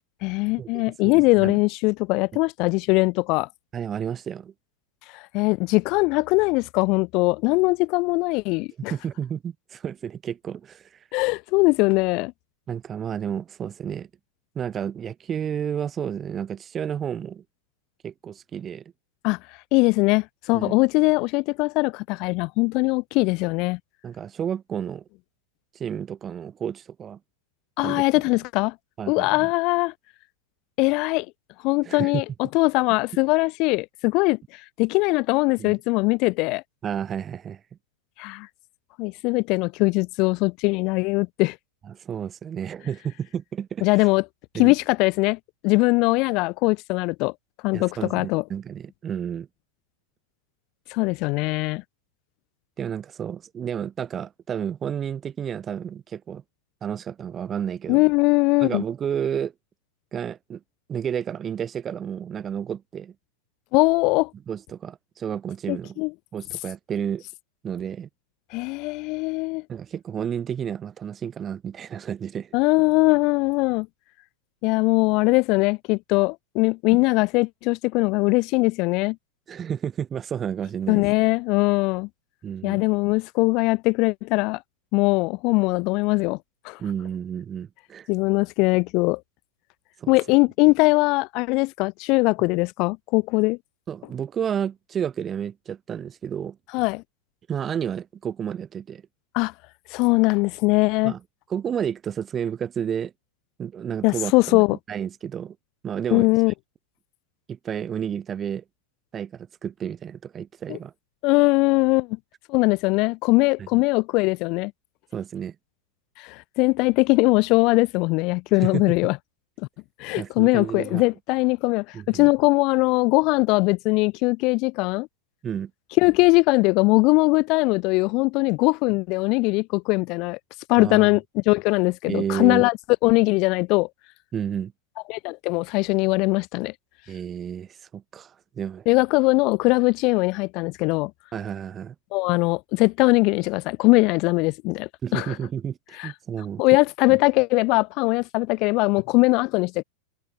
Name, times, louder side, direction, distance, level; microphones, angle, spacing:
voice 1, 0.2-3.5 5.1-8.9 11.1-12.3 19.2-19.4 19.7-23.8 27.8-28.7 29.1-29.9 30.8-31.3 31.6-32.2 32.5-36.6 38.2-38.5 39.0-41.6 43.8-44.2 44.5-45.4 45.6-47.3 47.6-48.4 50.9-51.8 57.9-58.8 63.7-64.3 65.7-66.1 68.5-69.6 72.5-73.9 74.6-79.2 80.9-82.1 82.6-84.6 84.9-86.4 86.6-86.8 88.1-89.2 90.1-93.6 96.7-97.0 99.3-99.5 99.9-101.1 104.0-104.8 106.1-106.5 110.7-110.8 111.2-112.1 112.5-114.7 116.2-119.2 120.0-125.1 126.0-130.4 130.7-132.8 133.0-133.9 135.1-136.7 138.9-141.1 142.1-145.4 146.0-146.1 146.6-149.8, left 25 dB, 40° left, 0.5 m, -21 dB
voice 2, 1.0-1.6 3.7-4.5 8.9-10.9 12.7-14.1 14.5-17.4 18.0-18.8 20.5-20.8 24.0-25.0 25.8-27.2 27.8-28.0 29.0-29.5 31.8-32.2 35.6-35.7 36.8-37.6 41.9-44.0 44.5-44.7 47.7-49.5 52.8-56.4 56.8-58.0 58.6-59.5 60.1-60.6 60.9-63.1 64.5-66.0 66.3-67.2 67.6-68.1 69.7-72.5 76.9-77.0 79.5-81.0 82.4-82.8 86.8-88.1 90.0-90.1 93.9-96.6 97.5-99.0 101.0-101.2 101.5-103.1 103.6-105.6 105.8-106.3 107.5-108.6 109.1-110.9 113.6-113.8 115.1-115.5 118.5-118.8 120.2-121.0 121.9-122.3 125.4-125.7 130.8-131.1 132.1-132.6 134.3-134.7 137.1-138.9 141.3-141.9 145.0-146.6 147.1-147.2, right 8 dB, 25° right, 2.7 m, -31 dB
figure-of-eight pair, 90°, 0 cm